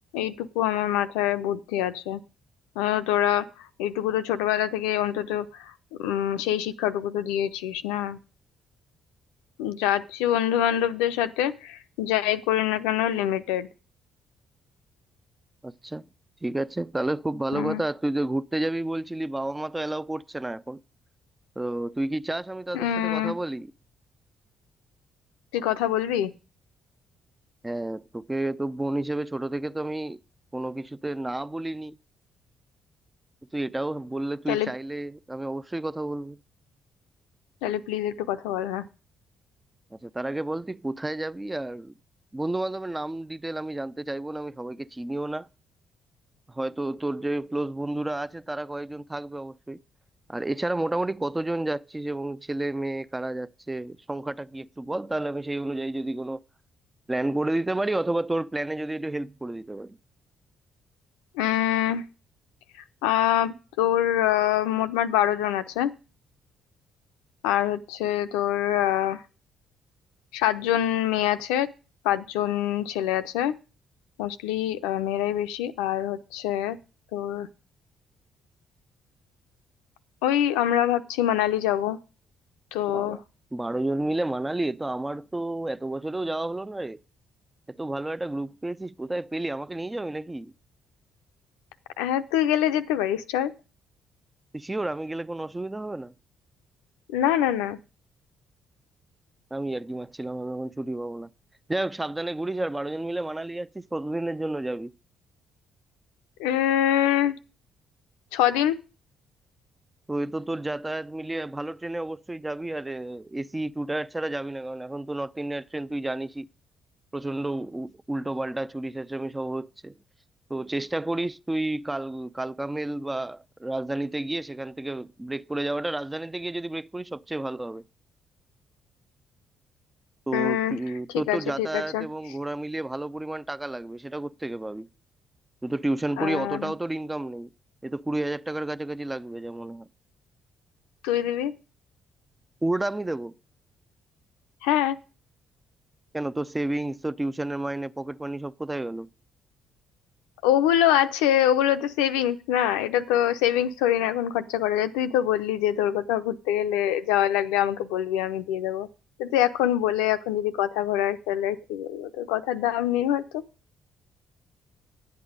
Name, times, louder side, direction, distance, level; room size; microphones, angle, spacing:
voice 1, 0.1-2.2 2.8-3.4 3.8-5.5 6.0-8.2 9.6-13.7 17.5-17.8 22.7-23.3 25.5-26.3 34.5-34.7 37.6-38.8 61.4-62.0 63.0-65.9 67.4-69.2 70.3-71.7 72.0-73.5 74.2-76.8 77.1-77.5 80.2-82.0 82.7-83.2 92.0-93.5 97.1-97.8 106.4-107.3 108.3-108.8 130.3-130.8 131.1-132.1 136.2-136.7 141.0-141.5 144.6-145.0 150.4-158.9 159.2-163.4, left 11 dB, 80° left, 0.6 m, -25 dB
voice 2, 15.6-16.1 16.4-20.8 21.6-23.7 27.6-30.2 30.5-32.0 33.5-36.4 39.9-41.9 42.3-45.5 46.5-49.8 50.3-56.4 57.1-60.0 82.9-83.2 83.5-87.0 87.7-90.5 94.5-96.1 99.5-101.3 101.7-104.9 110.1-116.5 117.1-120.0 120.5-127.8 130.3-134.9 135.6-137.5 137.8-139.9 142.6-143.3 146.1-149.1, right 2 dB, 15° right, 0.5 m, -31 dB
11.0 x 8.2 x 5.1 m
hypercardioid pair, 45°, 0 cm